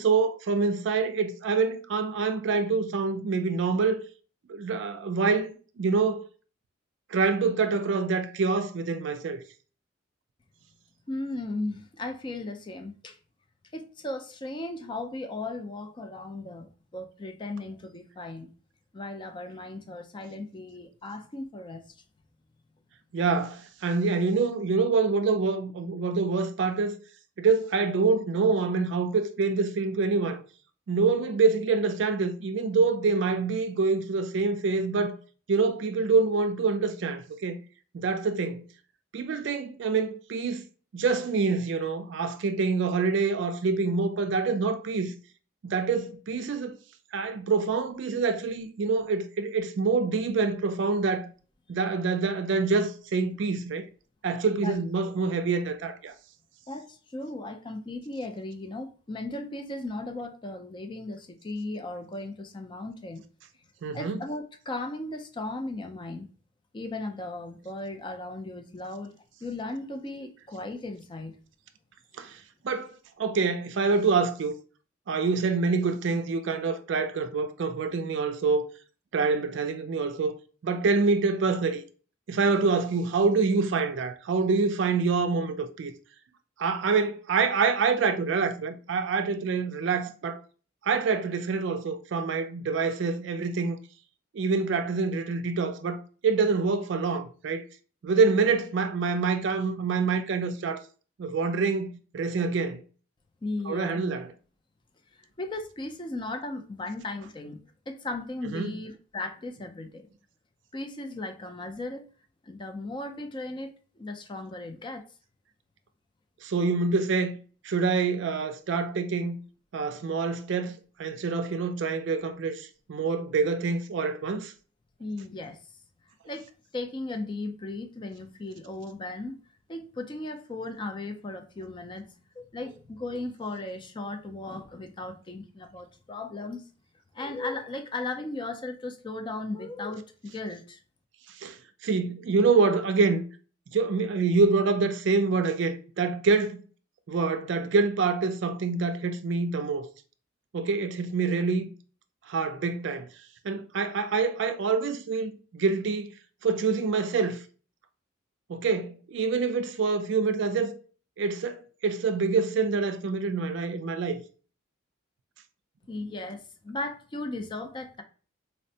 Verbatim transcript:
So from inside, it's, I mean, i'm i'm trying to sound maybe normal, uh, while, you know, trying to cut across that chaos within myself. Hmm, I feel the same. It's so strange how we all walk around uh, uh, pretending to be fine while our minds are silently asking for rest. Yeah, and and you know, you know what what the wor- what the worst part is? It is, I don't know, I mean, how to explain this feeling to anyone. No one will basically understand this, even though they might be going through the same phase. But you know, people don't want to understand. Okay, that's the thing. People think, I mean, peace just means, you know, asking, taking a holiday or sleeping more, but that is not peace. That is peace is, and profound peace is actually, you know, it's it, it's more deep and profound that that, that, that than just saying peace, right? Actual peace is much more heavier than that. Yeah. That's true. I completely agree. You know, mental peace is not about uh, leaving the city or going to some mountain. It's Mm-hmm. about calming the storm in your mind. Even if the world around you is loud, you learn to be quiet inside. But okay, if I were to ask you, uh, you said many good things. You kind of tried comfort, comforting me also, tried empathizing with me also. But tell me to- personally, if I were to ask you, how do you find that? How do you find your moment of peace? I, I mean, I, I, I try to relax, right? I, I try to re- relax, but I try to disconnect also from my devices, everything, even practicing digital detox. But it doesn't work for long, right? Within minutes, my my my, kind- my mind kind of starts wandering, racing again. How do I Yes. handle that? Because peace is not a one time thing, it's something Mm-hmm. we practice every day. Peace is like a muscle. The more we train it, the stronger it gets. So you mean to say, should I uh, start taking uh, small steps instead of, you know, trying to accomplish more bigger things all at once? Yes. Like taking a deep breath when you feel overwhelmed, like putting your phone away for a few minutes, like going for a short walk without thinking about problems, and al- like allowing yourself to slow down without guilt. See, you know what? Again, you, you brought up that same word again. That guilt word, that guilt part is something that hits me the most. Okay, it hits me really hard, big time. And I, I, I I always feel guilty for choosing myself. Okay, even if it's for a few minutes, as if it's a, it's the biggest sin that I've committed in my life. In my life. Yes, but you deserve that time.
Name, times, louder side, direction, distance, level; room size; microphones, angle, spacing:
voice 1, 0.0-4.0 4.5-6.2 7.1-9.4 23.1-26.9 27.4-30.4 30.9-35.2 35.5-37.6 37.9-38.6 39.1-40.6 40.9-45.1 45.6-46.8 47.1-51.3 51.7-53.9 54.2-56.1 63.8-64.2 72.2-72.4 72.6-74.5 75.1-78.7 79.1-80.3 80.6-81.8 82.3-85.9 86.6-90.4 90.8-93.8 94.3-97.7 98.0-100.8 101.2-102.8 103.7-104.3 108.5-108.7 116.4-117.4 117.6-119.4 119.7-124.5 141.4-141.6 141.8-143.2 143.7-146.6 147.1-149.9 150.5-151.7 152.3-153.1 153.4-156.1 156.4-157.4 158.5-160.7 161.2-164.2, right 4 dB, 65° right, 0.4 m, -26 dB
voice 2, 11.1-13.2 13.7-18.5 18.9-21.8 54.6-54.8 56.7-63.2 63.9-66.3 66.7-69.1 69.4-71.3 72.1-72.3 103.4-104.0 105.2-110.1 110.7-112.1 112.4-113.7 114.0-115.0 125.0-125.6 126.3-126.5 126.7-129.4 129.7-132.1 132.4-136.6 137.1-140.8 165.9-168.0, left 2 dB, 25° left, 0.4 m, -36 dB
4.1 x 2.1 x 2.7 m
head